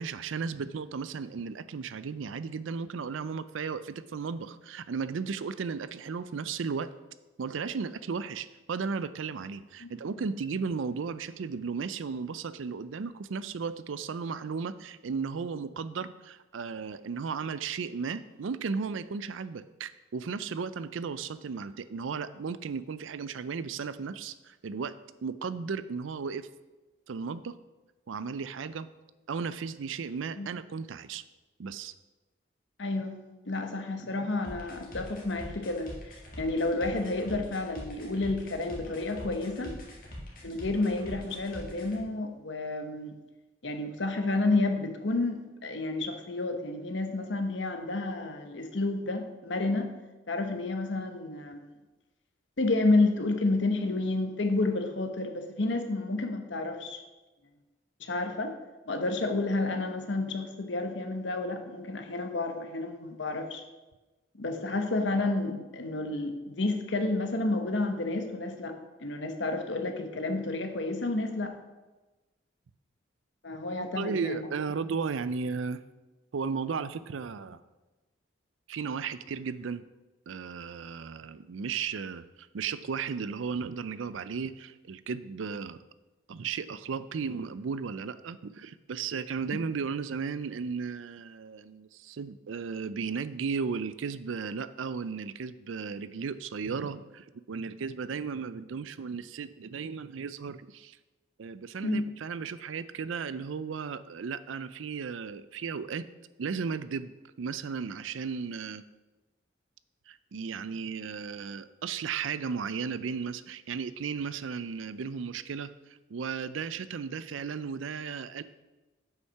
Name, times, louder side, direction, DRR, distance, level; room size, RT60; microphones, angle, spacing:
voice 1, 0.0-6.9 7.4-25.0 25.2-26.5 27.1-27.6 28.1-28.9 29.3-31.2 31.6-31.9 73.8-75.8 76.3-77.6 78.7-79.8 80.3-85.8 86.3-101.0 101.4-106.1 106.4-108.8 110.1-115.7 116.1-118.4, right 5 dB, 85° right, 14 dB, 0.4 m, -35 dB
voice 2, 32.8-33.1 33.5-35.9 36.4-39.7 40.4-43.1 43.6-49.9 50.3-51.6 52.6-57.0 58.0-58.5 58.9-63.6 64.3-71.6 73.4-74.4 101.8-102.1, left 2 dB, 70° left, 6 dB, 1.0 m, -30 dB
sound 1, 34.4-42.0, left 1 dB, 45° left, 1.9 m, -43 dB
8.1 x 5.6 x 5.7 m, 1.1 s
head